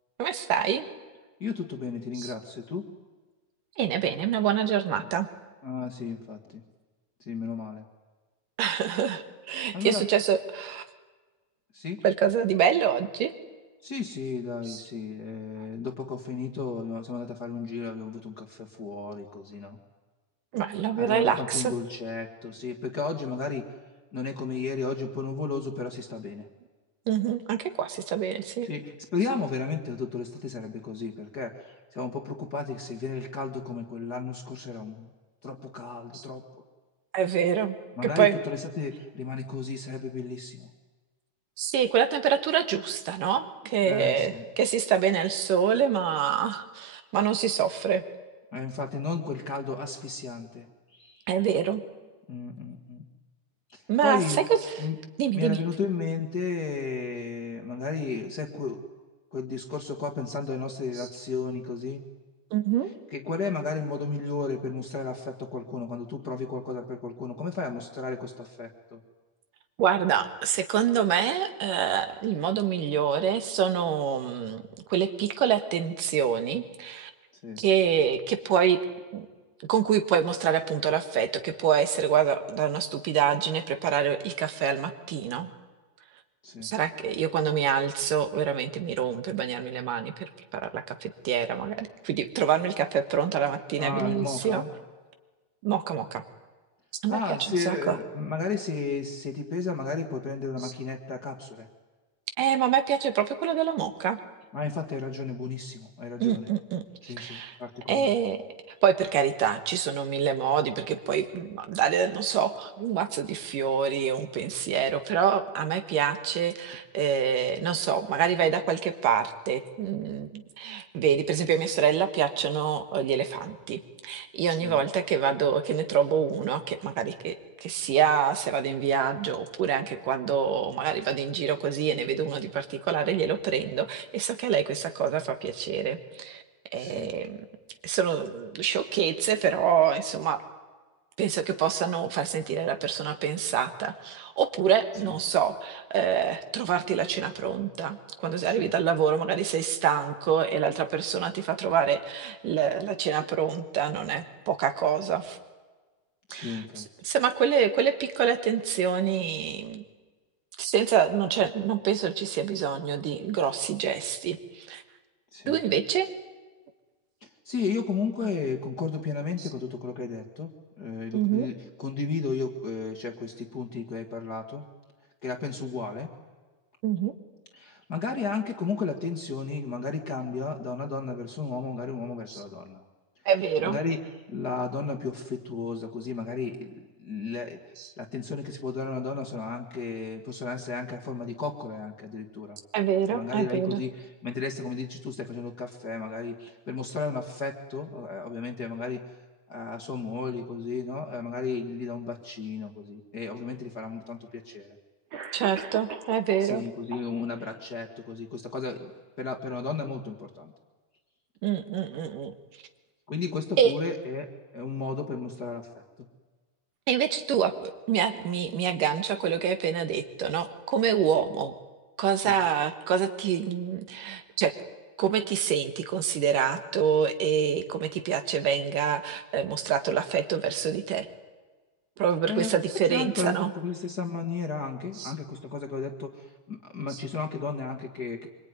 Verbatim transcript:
Come stai? Io tutto bene, ti ringrazio. E tu? Bene, bene, una buona giornata. Ah sì, infatti. Sì, meno male. Ti è Allora successo sì? qualcosa di bello oggi? Sì, sì, dai, sì. Ehm, dopo che ho finito abbiamo siamo andati a fare un giro, abbiamo bevuto un caffè fuori, così, no, Bello, abbiamo mangiato anche un relax. dolcetto, sì, perché oggi magari non è come ieri, oggi è un po' nuvoloso, però si sta bene. Mh-mh. Anche qua si sta bene, sì. Sì, speriamo veramente che tutta l'estate sarebbe così, perché siamo un po' preoccupati che se viene il caldo come quell'anno scorso era un troppo caldo, troppo. È vero. Che Magari poi tutta l'estate rimane così, sarebbe bellissimo. sì, quella temperatura giusta, no, Eh sì, che che si sta bene al sole, ma ma non si soffre. eh infatti non quel caldo asfissiante. È vero. Mh, mh, mh. Ma sai Poi, cos mhmm, dimmi, mi era dimmi. venuto in mente magari sai que quel discorso qua pensando alle nostre relazioni così, Mh-mh. che qual è magari il modo migliore per mostrare affetto a qualcuno, quando tu provi qualcosa per qualcuno, come fai a mostrare questo affetto? Guarda, secondo me, ehm, il modo migliore sono, mhmm, quelle piccole attenzioni Sì, che che puoi mhmm, con cui puoi mostrare appunto l'affetto, che può essere, guarda, da una stupidaggine, preparare il caffè al mattino. sì, Sarà che io quando mi alzo veramente mi rompe bagnarmi le mani per preparar la caffettiera magari, quindi trovarmi il caffè pronto alla mattina è ah, il moka? bellissimo. Moka moka. A me Ah, piace un se sacco. magari se se ti pesa, magari puoi prendere una macchinetta a capsule. Eh, ma a me piace proprio quello della moka. Ah, infatti hai ragione, buonissimo, hai Mh, ragione. mh, mh. Sì, sì, particolare. Ehm, poi per carità ci sono mille modi, perché puoi, mhmm, mandare, non so, un mazzo di fiori, un pensiero, però a me piace, ehm, non so, magari vai da qualche parte, mhmm, vedi per esempio a mia sorella piacciono, uhm, gli elefanti. Io ogni Sì, volta che vado che ne trovo uno, che magari che che sia se vado in viaggio, oppure anche quando magari vado in giro così e ne vedo uno di particolare, glielo prendo e so che a lei questa cosa fa piacere. sì. Ehm, sono sciocchezze, però insomma penso che possano far sentire la persona pensata. Oppure, Sì, non so, ehm, trovarti la cena pronta. Quando s arrivi sì, dal lavoro magari sei stanco e l'altra persona ti fa trovare l la cena pronta, non è poca cosa. sì, S infatti. insomma quelle quelle piccole attenzioni senza non c'è non penso ci sia bisogno di grossi gesti. Tu Sì. invece? Sì, io comunque concordo pienamente con tutto quello che hai detto, ehm, lo Mh-mh. ehm, condivido io, ehm, cioè questi punti di cui hai parlato, che la penso uguale. Mh-mh. Magari anche comunque le attenzioni magari cambia da una donna verso un uomo, magari un uomo verso la donna. È vero. Magari la donna più affettuosa, così magari il le l'attenzione che si può dare a una donna sono anche possono essere anche a forma di coccole anche addirittura. È Cioè vero, magari è lei vero. così mentre lei sta come dici tu, stai facendo il caffè, magari per mostrare un affetto, ehm, ovviamente magari a sua moglie così, no, ehm, magari gli dà un bacino così e ovviamente gli farà un tanto piacere. Certo, è Sì, vero. così un abbraccetto così, questa cosa per la per una donna è molto importante. Mh, mh, mh, mh. Quindi questo E pure è è un modo per mostrare affetto. e invece tu ap mi a mi mi aggancio a quello che hai appena detto, no, come uomo Sì. cosa cosa ti mhmm, cioè come ti senti considerato e come ti piace venga, ehm, mostrato l'affetto verso di te? Proprio per Ehm, questa forse anche differenza, allo per no? la stessa maniera anche, anche questa cosa che ho detto, m ma ci sono anche donne anche che che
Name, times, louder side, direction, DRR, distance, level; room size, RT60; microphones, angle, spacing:
voice 1, 0.2-0.9 2.2-2.3 3.8-5.3 8.6-10.8 12.0-13.3 14.7-14.8 20.5-21.7 27.1-28.7 36.1-36.2 37.1-37.8 38.2-38.4 41.6-48.0 51.3-51.8 53.9-54.2 54.5-54.6 55.2-55.6 61.0-61.1 62.5-62.9 69.8-74.6 74.9-77.1 77.6-78.8 79.1-79.3 79.7-85.5 86.6-94.6 95.6-96.2 97.0-98.0 100.6-100.7 102.4-104.2 106.2-107.6 107.9-108.4 108.8-127.3 127.6-136.4 136.7-137.5 137.8-140.4 141.2-155.4 156.3-159.8 160.6-164.8 165.5-166.1 171.1-171.5 176.8-177.1 182.3-182.4 183.3-183.8 187.8-187.9 192.7-193.8 205.3-206.6 211.4-212.3 213.6-213.7 216.9-221.5 222.0-224.5 225.0-231.1 232.0-233.5 235.0-235.1, right 8 dB, 85° right, 10 dB, 3.1 m, -26 dB
voice 2, 1.4-2.9 5.6-6.6 7.2-7.8 9.7-10.0 11.7-12.0 13.8-19.8 20.9-23.6 24.1-26.5 28.6-35.1 35.4-36.4 38.0-40.7 43.8-44.4 47.0-47.1 48.5-51.5 52.3-53.0 53.7-54.4 54.8-54.9 55.3-58.8 59.3-62.1 63.1-69.0 77.4-77.6 86.4-86.7 93.8-94.7 97.1-101.7 104.5-106.5 107.0-108.1 124.6-124.8 136.8-137.1 145.0-145.2 148.4-148.7 156.3-156.9 165.3-165.6 167.2-170.5 170.8-174.7 175.2-176.1 177.5-182.8 183.6-187.6 188.0-192.6 193.1-199.0 199.5-204.7 206.4-208.9 209.2-210.5 213.1-215.8 222.2-222.3 232.3-232.5 232.9-238.3, left 4 dB, 40° left, 5 dB, 1.7 m, -33 dB
Cough, 203.4-203.5 204.5-204.6 205.1-206.5 206.9-207.5, right 6 dB, 55° right, 2.9 m, -39 dB
25.0 x 24.5 x 9.6 m, 1.3 s
omnidirectional pair, 3.7 m